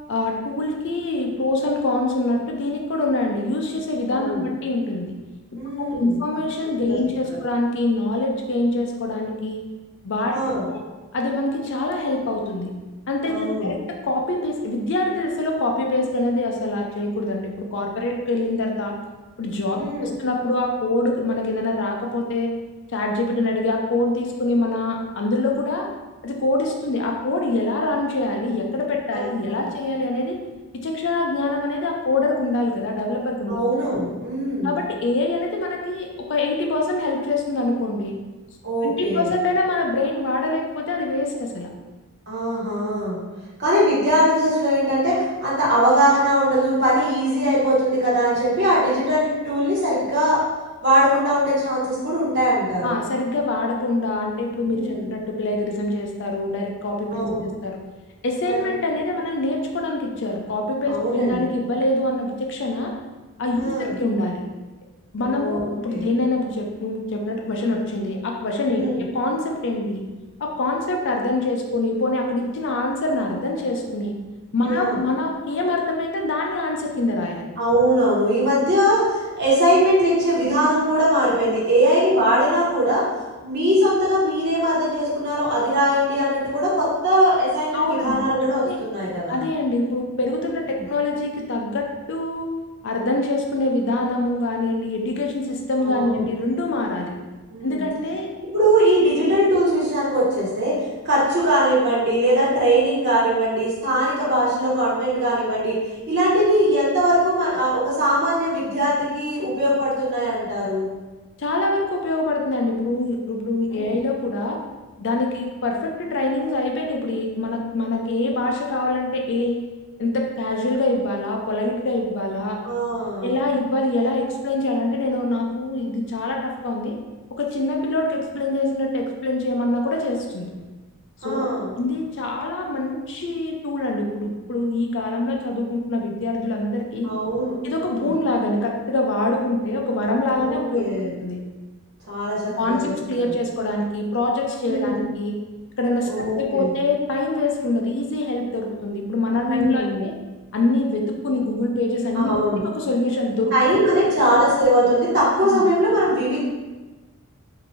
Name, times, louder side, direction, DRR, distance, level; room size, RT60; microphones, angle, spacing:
voice 1, 0.1-5.1 5.5-9.6 10.0-10.8 11.1-12.7 13.1-19.0 19.4-22.5 22.9-25.9 26.2-30.4 30.7-33.6 34.6-38.1 38.8-41.7 52.8-57.3 57.6-57.8 58.2-62.9 63.4-64.4 65.1-70.0 70.4-74.2 74.5-77.5 87.7-88.8 89.3-92.5 92.8-97.2 97.6-98.3 111.4-114.6 115.0-119.7 120.0-122.6 123.2-127.0 127.3-130.5 131.2-137.1 137.6-140.9 141.2-141.4 142.6-145.4 145.8-150.1 150.5-152.4 152.6-153.5 153.9-154.2 155.4-155.6, left 2 dB, 55° left, 1 dB, 0.5 m, -24 dB
voice 2, 4.1-4.4 5.5-6.1 6.9-7.0 10.3-10.7 13.3-13.7 19.7-20.1 29.1-29.3 33.5-34.7 38.6-39.3 42.3-43.2 43.6-50.4 50.8-52.9 54.7-55.1 57.1-57.5 58.5-58.6 60.9-61.4 63.6-64.0 65.3-66.0 68.7-69.0 74.6-75.0 77.6-83.0 83.4-89.4 90.8-90.9 95.8-96.2 97.5-97.8 98.4-105.8 106.1-110.9 113.7-113.9 122.6-123.3 131.2-131.7 137.0-138.1 140.3-141.1 142.1-142.8 143.2-143.3 144.6-145.1 146.1-146.7 149.4-150.1 152.1-152.6 153.5-156.4, equal, 50° right, -7 dB, 1.3 m, -21 dB
2.9 x 2.6 x 4.2 m, 1.2 s
head